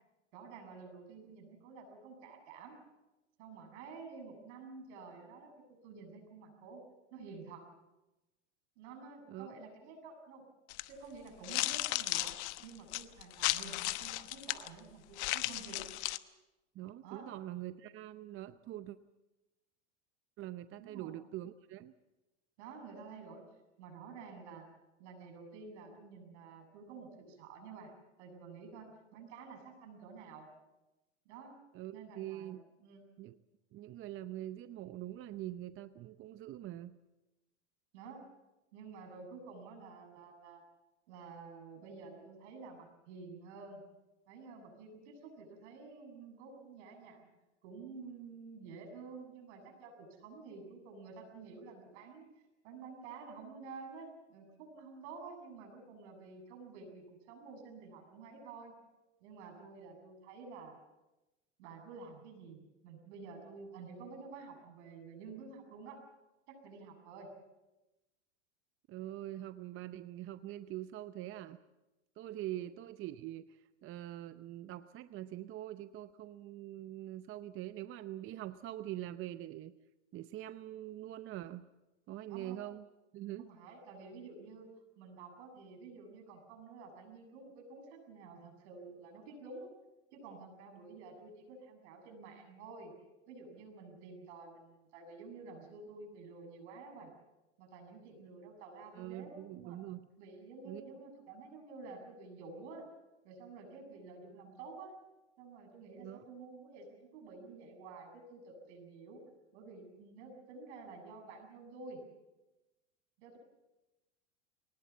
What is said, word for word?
Rõ ràng là lần đầu tiên tôi nhìn thấy cô là tôi không trả cảm, xong mãi đi một năm trời ở đó đó cái tôi, tôi nhìn thấy khuôn mặt cô nó hiền thật, nó nó có Ừ. vẻ là cái nét nó nó cái có nghĩa là cũng là nét con người, nhưng mà tôi càng càng nhìn vào tôi không thấy sợ nữa mà tôi thấy thân thiện. Đó chứng Đó. tỏ là người ta đã thu được là người ta Đúng thay đổi được rồi. tướng rồi đấy. Đó, người ta thay đổi, mà rõ ràng là là ngày đầu tiên là tôi nhìn là tôi có một sự sợ nha bà, tại vì bà nghĩ coi bán cá là sát sanh cỡ nào. Đó, Ừ, nên là thì là ừm, những những người làm nghề giết mổ đúng là nhìn người ta cũng cũng dữ mà. đó, nhưng mà rồi cuối cùng á là là là là bây giờ thì tôi thấy là mặt hiền hơn, thấy hơn, và khi tôi tiếp xúc thì tôi thấy cô cũng nhã nhặn, cũng dễ thương, nhưng mà chắc do cuộc sống thì cuối cùng người ta cũng hiểu là người bán bán bán cá là không có nên á, ừ, phúc nó không tốt á, nhưng mà cuối cùng là vì công việc, vì cuộc sống mưu sinh thì họ cũng ấy thôi. Nhưng mà tôi là tôi thấy là bà cứ làm cái gì mình bây giờ tôi hình như có mấy cái khóa học mà về về nhân hướng học luôn đó, chắc phải đi học thôi. Ơi học bà định học nghiên cứu sâu thế à? Tôi thì tôi chỉ ờ, đọc sách là chính thôi chứ tôi không sâu như thế. Nếu mà đi học sâu thì là về để để xem luôn à? Có hành Không, nghề không, không? không phải, tại vì ví dụ như mình đọc á, thì ví dụ như còn không nữa là phải nghiên cứu một cái cuốn sách nào thật sự là nó viết đúng, chứ còn thật ra bữa giờ tôi chỉ có tham khảo trên mạng thôi. Ví dụ như mình tìm tòi mình, tại vì giống như là hồi xưa tôi bị lừa nhiều quá đó bà, mà toàn những chuyện lừa đâu tào lao Ờ, tế đó, đúng, nhưng mà đúng rồi. bị giống như Nghe- giống như tôi cảm thấy giống như là tôi bị dụ á, rồi xong rồi cái bị lợi dụng làm tốt á, xong rồi tôi nghĩ là sao Đó. tôi ngu quá vậy, sao tôi cứ bị như vậy hoài, cái tôi tự tìm hiểu. Bởi vì nếu tính ra là do bản thân tôi, do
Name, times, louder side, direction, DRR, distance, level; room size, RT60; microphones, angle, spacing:
voice 1, 0.3-2.8 3.4-6.8 7.1-7.7 8.8-10.5 10.9-15.9 17.0-17.3 20.8-21.1 22.6-23.4 23.8-24.7 25.0-27.9 28.2-30.5 31.3-31.6 31.9-33.0 37.9-38.3 38.7-40.6 41.1-43.8 44.3-47.3 47.6-52.3 52.6-58.8 59.2-60.7 61.6-66.0 66.5-67.3 72.5-72.6 82.3-82.6 83.4-84.7 85.0-89.7 90.1-92.9 93.3-97.1 97.6-99.8 100.2-102.9 103.2-104.9 105.4-109.2 109.5-112.0 113.2-113.4, right 4 dB, 70° right, 5 dB, 7.6 m, -50 dB
sound 1, 10.7-10.9 11.4-14.7 15.2-16.2, left 19 dB, 65° left, 1.1 m, -35 dB
voice 2, 16.7-19.0 20.4-21.9 31.7-32.6 33.2-33.4 33.7-37.0 68.9-71.6 72.2-79.7 80.1-81.7 82.1-82.9 83.1-83.5 98.9-100.1 100.7-100.8 106.0-106.3, right 13 dB, 35° right, 13 dB, 0.7 m, -44 dB
23.0 x 19.0 x 7.2 m, 1.0 s
supercardioid pair, 115°, 36 cm